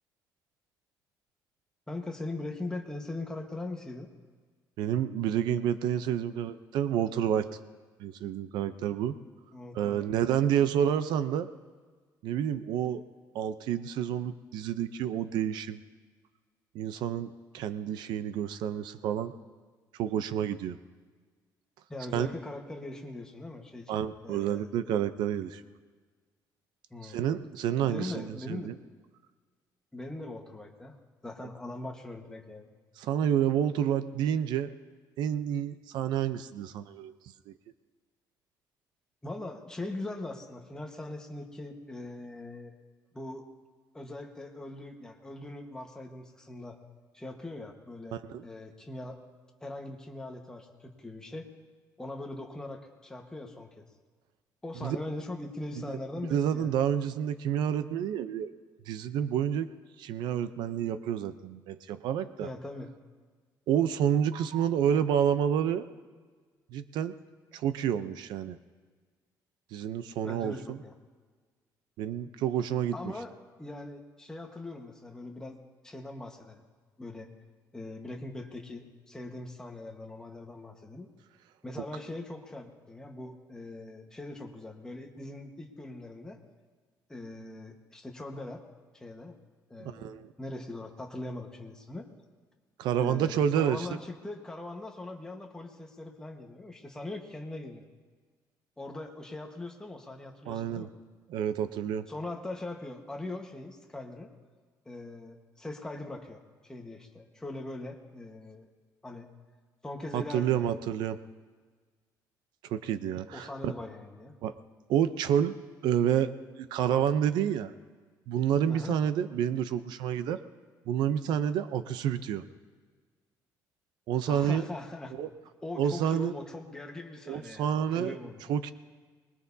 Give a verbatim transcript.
Kanka senin Breaking Bad'de en sevdiğin karakter hangisiydi? Benim Breaking Bad'de en sevdiğim karakter Walter White. En sevdiğim karakter bu. Ee, Walter White. neden diye sorarsan da ne bileyim o altı yedi sezonluk dizideki o değişim, insanın kendi şeyini göstermesi falan çok hoşuma gidiyor. Yani özellikle Sen karakter gelişimi diyorsun değil mi? Şey için. an- Ee, özellikle karakter gelişimi. hmm. Senin senin Benim hangisi en de benim de sevdiğin? benim de Walter White ya. Zaten adam başrol direkt yani. Sana göre Walter White deyince en iyi sahne hangisidir sana göre dizideki? Valla şey güzeldi aslında. Final sahnesindeki ee, bu özellikle öldüğü yani öldüğünü varsaydığımız kısımda şey yapıyor ya böyle Aynen. ee, kimya herhangi bir kimya aleti var işte tüp gibi bir şey. Ona böyle dokunarak şey yapıyor ya son kez. O Bir de, sahne bence çok etkileyici bir de, sahnelerden bir de biriydi zaten yani. daha öncesinde kimya öğretmeni ya bir de dizinin boyunca kimya öğretmenliği yapıyor zaten met yaparak da. Evet tabii. O sonuncu kısmını da öyle bağlamaları cidden çok iyi olmuş yani. Dizinin sonu Bence de çok olsun. iyi. Benim çok hoşuma gitmişti. Ama yani şey hatırlıyorum mesela böyle biraz şeyden bahsedelim. Böyle e, Breaking Bad'deki sevdiğimiz sahnelerden, olaylardan bahsedelim. O, Mesela ben şeye çok şey yaptım ya bu e, şey de çok güzeldi. Böyle dizinin ilk bölümlerinde e, işte çöldeler şeyde e, aynen. neresiydi orası hatırlayamadım şimdi ismini. Karavanda E, çöldeler işte. karavandan çıktı. Karavanda sonra bir anda polis sesleri falan geliyor. İşte sanıyor ki kendine geliyor. Orada o şeyi hatırlıyorsun değil mi? O sahneyi hatırlıyorsun değil Aynen. mi? Evet, hatırlıyorum. Sonra hatta şey yapıyor. Arıyor şeyi Skyler'ı. e, ses kaydı bırakıyor. Şey diye işte. Şöyle böyle e, hani son kez veda ediyor Hatırlıyorum yani. hatırlıyorum. Çok iyiydi ya. O sahne de Bak, bayağı iyiydi ya. bak, o çöl e, ve karavan dedin ya. Bunların bir Aha. tane de benim de çok hoşuma gider. Bunların bir tane de aküsü bitiyor. O sahne o, O o çok iyi sahne oğlum. O çok gergin bir o sahne ya. sahne Hatırlıyorum onu. çok iyi.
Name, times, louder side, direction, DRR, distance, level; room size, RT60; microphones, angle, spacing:
voice 1, 1.9-4.1 9.5-10.1 10.6-10.7 21.9-24.7 26.9-27.3 27.9-28.7 29.9-30.9 31.2-32.7 39.2-42.7 43.1-43.4 43.9-46.8 47.1-49.2 49.6-51.4 52.0-53.8 54.6-56.7 62.4-62.9 70.2-70.9 72.9-73.3 73.6-75.6 75.8-76.6 77.0-77.3 77.7-81.1 81.6-86.4 87.1-88.6 88.9-89.3 89.7-92.1 93.0-97.9 98.8-100.9 102.1-104.3 104.8-108.7 109.0-109.3 109.8-110.7 113.3-114.3 118.7-118.9 124.3-125.1 125.6-128.4, left 2 dB, 10° left, 1 dB, 1.4 m, -41 dB
voice 2, 4.8-7.5 8.0-9.2 9.7-11.5 12.2-13.0 13.3-15.8 16.7-19.3 19.9-20.8 22.1-22.3 23.9-25.6 27.0-28.8 33.0-34.7 35.2-37.1 37.5-37.6 48.1-48.4 54.8-55.0 56.3-58.5 58.9-59.7 60.0-62.5 63.7-65.9 66.7-67.1 67.5-68.6 69.7-70.8 72.0-73.0 89.8-90.3 92.8-93.9 100.5-100.9 101.3-102.1 110.1-111.2 112.6-113.7 114.4-114.5 114.9-115.6 115.8-117.7 118.3-120.4 120.9-122.4 124.1-124.7 125.2-125.3 125.8-126.3 127.3-128.2 128.5-128.7, right 9 dB, 85° right, 12 dB, 0.7 m, -29 dB
24.0 x 21.0 x 2.8 m, 1.5 s
cardioid pair, 160°, 7 cm